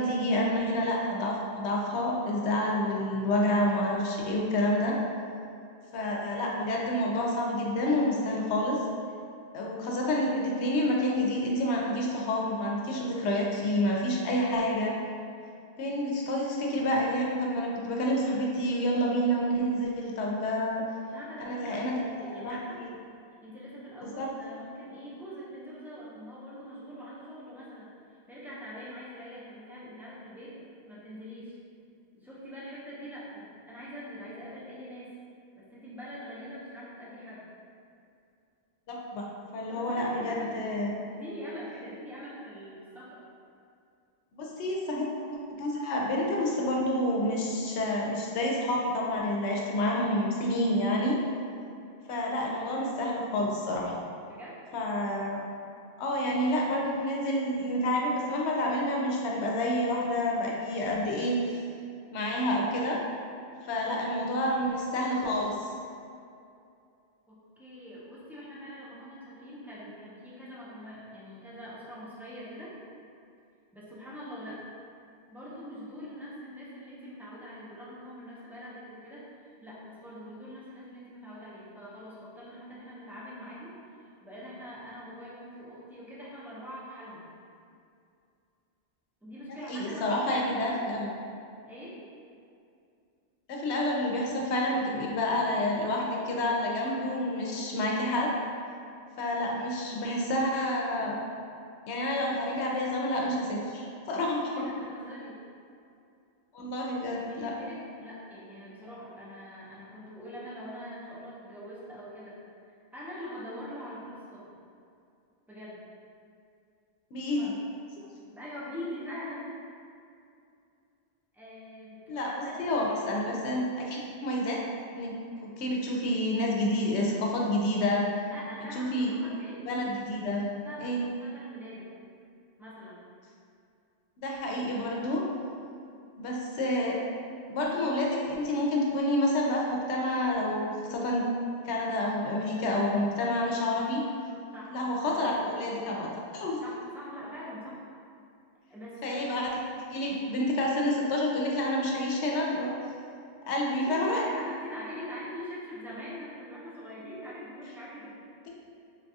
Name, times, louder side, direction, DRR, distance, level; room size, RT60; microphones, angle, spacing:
voice 1, 0.0-4.9 5.9-8.8 9.5-14.9 15.8-20.8 21.4-22.0 22.4-22.5 22.8-22.9 24.0-24.3 38.9-39.3 39.5-40.9 44.3-51.2 52.1-54.0 54.7-55.4 56.0-61.3 62.1-63.0 63.6-65.7 89.7-91.1 93.5-98.3 99.2-101.2 101.9-104.7 106.5-107.5 117.1-117.4 122.1-124.6 124.9-125.1 125.6-128.0 128.7-129.1 129.7-130.4 130.8-131.0 134.2-135.2 136.2-137.0 137.5-141.3 141.6-144.0 144.7-146.1 146.3-146.6 149.0-149.6 149.9-152.7 153.5-154.2, left 1 dB, 90° left, -2 dB, 0.9 m, -28 dB
voice 2, 21.0-22.8 23.4-30.6 30.9-31.6 32.1-35.2 35.5-37.4 39.7-40.6 41.1-43.2 54.3-54.6 67.3-72.7 73.7-74.6 75.3-79.3 79.6-83.8 84.2-87.3 89.2-90.8 91.7-92.0 104.5-105.4 107.2-112.3 112.9-114.5 115.5-115.8 117.4-117.5 118.2-119.5 121.3-122.7 128.3-129.6 130.6-131.9 132.6-133.1 144.5-144.8 145.0-145.5 146.6-147.8 148.7-149.2 153.7-158.3, equal, 5° right, -9 dB, 0.4 m, -43 dB
3.9 x 2.3 x 2.6 m, 2.5 s
omnidirectional pair, 1.1 m